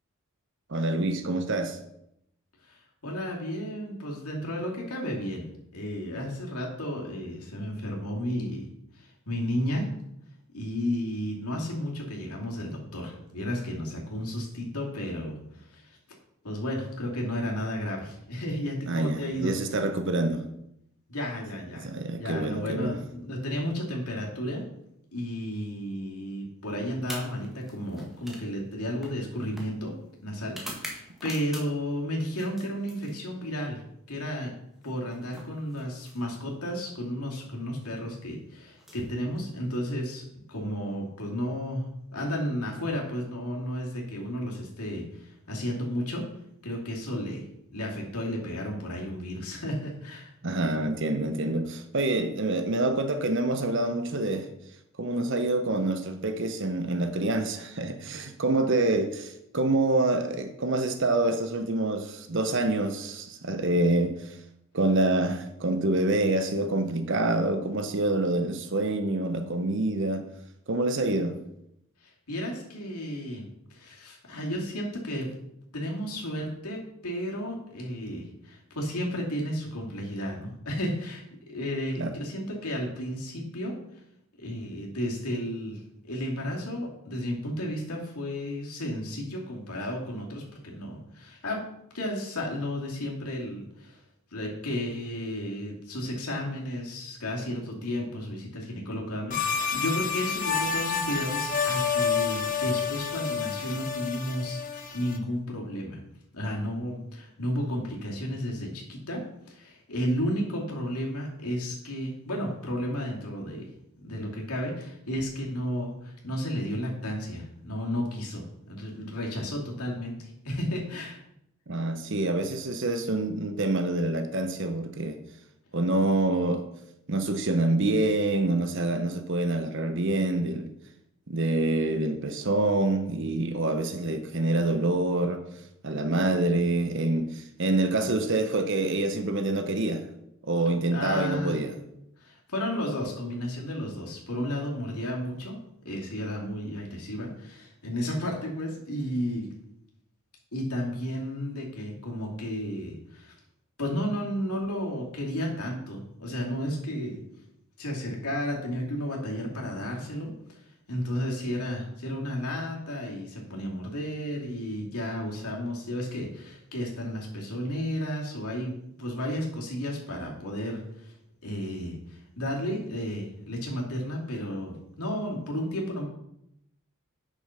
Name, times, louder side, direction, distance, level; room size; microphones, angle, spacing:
voice 1, 0.7-1.8 18.9-20.4 21.8-23.0 50.4-54.5 55.0-64.4 64.7-70.3 70.7-71.4 82.0-82.2 121.7-125.2 125.7-126.6 127.1-130.7 131.3-135.4 135.8-140.0 140.4-141.7, right 2 dB, 55° right, 0.9 m, -26 dB
voice 2, 2.7-5.4 5.7-8.7 8.9-9.9 10.5-16.0 16.4-19.5 21.1-21.9 22.2-24.6 25.1-29.9 30.2-33.8 34.1-34.5 34.8-40.2 40.5-41.8 42.1-46.2 46.6-47.4 47.7-50.3 72.0-73.4 73.7-75.3 75.7-83.7 84.4-91.6 91.9-94.0 94.3-106.0 106.3-113.7 114.0-120.2 120.4-121.2 140.9-141.6 142.2-145.6 145.8-149.5 150.5-153.3 153.8-157.2 157.8-160.6 160.9-168.7 169.0-171.1 171.4-176.0, equal, 90° left, 2.5 m, -33 dB
Stepping On Glasses Close and Far, 27.0-31.9 32.3-33.5 34.8-36.6 37.7-37.9 38.7-39.9, equal, ahead, 1.7 m, -45 dB
sound 1, 99.3-105.2, left 6 dB, 40° left, 0.9 m, -29 dB
8.6 x 6.4 x 5.7 m
head